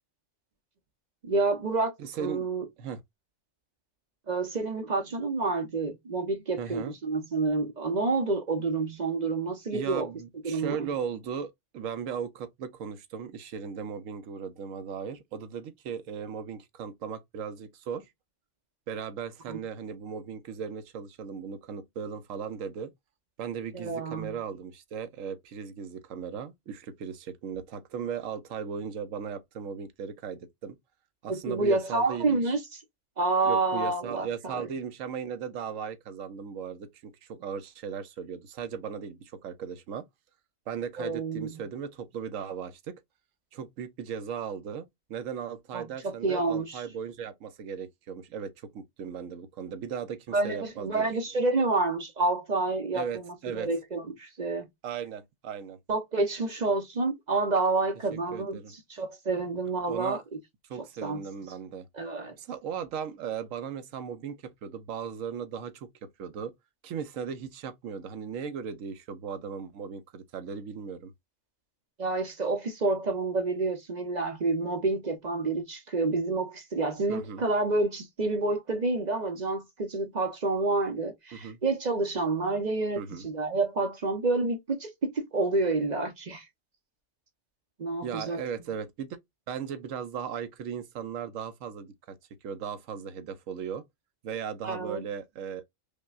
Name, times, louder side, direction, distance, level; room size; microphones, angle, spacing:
voice 1, 1.2-1.9 2.2-2.7 4.3-10.1 10.4-10.9 19.5-19.6 23.7-24.3 31.3-32.6 33.2-34.7 41.0-41.5 45.7-46.8 50.3-54.7 55.9-58.6 58.9-60.2 61.0-61.2 61.9-62.3 72.0-86.5 87.8-88.4 94.6-95.0, right 3 dB, 45° right, 0.7 m, -28 dB
voice 2, 2.0-2.5 2.8-3.0 6.6-6.9 9.7-18.1 18.9-22.9 23.4-30.8 31.2-32.4 33.5-40.1 40.7-42.9 43.5-51.1 52.9-53.7 54.8-55.8 58.1-58.7 59.9-60.2 60.7-61.8 62.4-65.9 66.2-66.5 66.8-71.1 77.1-77.4 81.3-81.6 83.0-83.2 88.0-89.2 89.5-92.2 92.4-93.8 94.2-95.6, right 7 dB, 80° right, 1.1 m, -37 dB
5.1 x 2.2 x 2.3 m
omnidirectional pair, 1.3 m